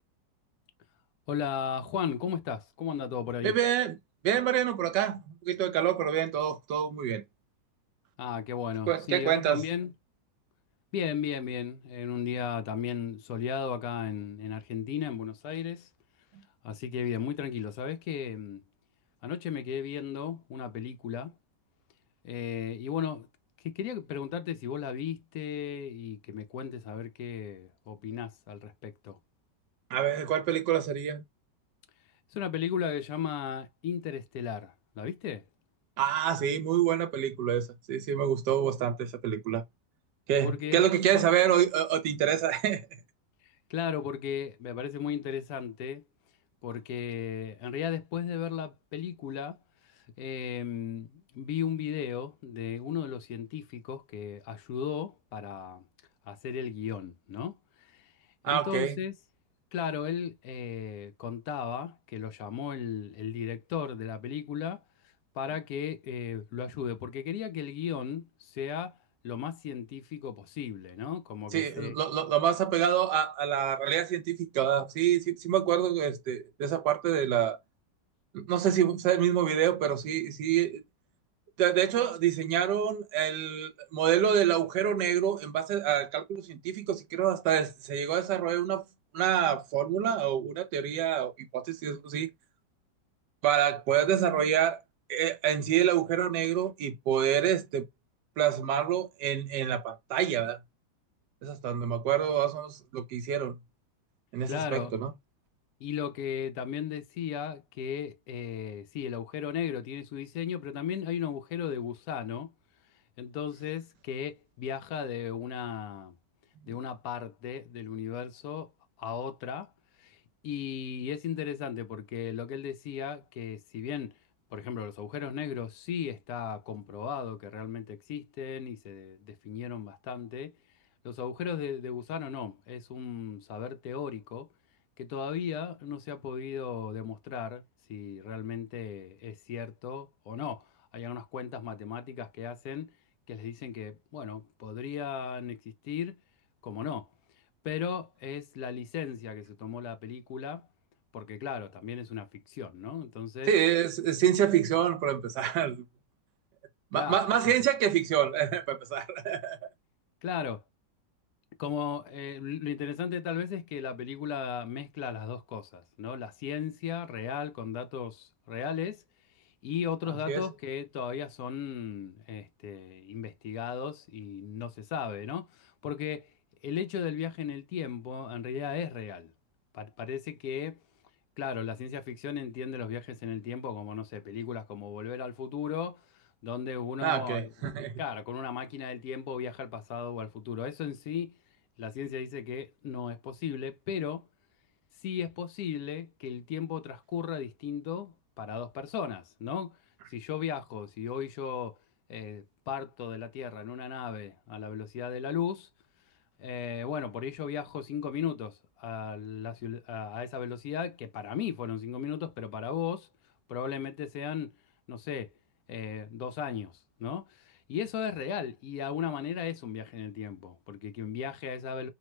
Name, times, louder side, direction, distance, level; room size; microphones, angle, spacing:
voice 1, 1.3-3.5 8.2-9.9 10.9-15.9 16.6-18.6 19.2-21.3 22.2-23.3 23.6-29.2 32.3-35.5 40.4-40.9 41.1-41.3 43.4-46.0 46.6-49.6 49.8-55.9 56.3-58.1 58.5-59.1 59.7-64.8 65.3-69.0 69.2-71.9 104.5-104.9 105.8-112.5 113.2-116.1 116.7-118.7 119.0-119.7 120.0-124.2 124.5-130.5 131.0-134.5 135.0-137.6 137.9-140.7 140.9-142.9 143.3-146.2 146.6-147.1 147.6-150.7 151.1-153.5 156.9-157.5 160.2-160.6 161.6-169.0 169.6-176.3 176.6-179.3 179.7-180.8 181.4-187.5 188.0-191.4 191.8-194.3 195.0-199.8 200.1-201.8 202.1-205.7 206.4-213.1 213.5-214.5 214.9-215.3 215.7-216.7 217.0-221.9, left 8 dB, 70° left, 0.9 m, -36 dB
voice 2, 3.4-4.0 4.2-7.2 8.9-9.6 29.9-31.2 36.0-39.6 40.3-42.9 58.4-59.0 71.5-77.6 78.3-80.8 81.6-88.8 89.1-92.3 93.4-94.8 95.1-97.9 98.4-100.6 101.4-103.6 104.3-105.1 153.5-155.8 156.9-159.6 170.3-170.4 187.0-188.0, right 10 dB, 75° right, 1.2 m, -27 dB
3.1 x 2.1 x 2.9 m
omnidirectional pair, 1.9 m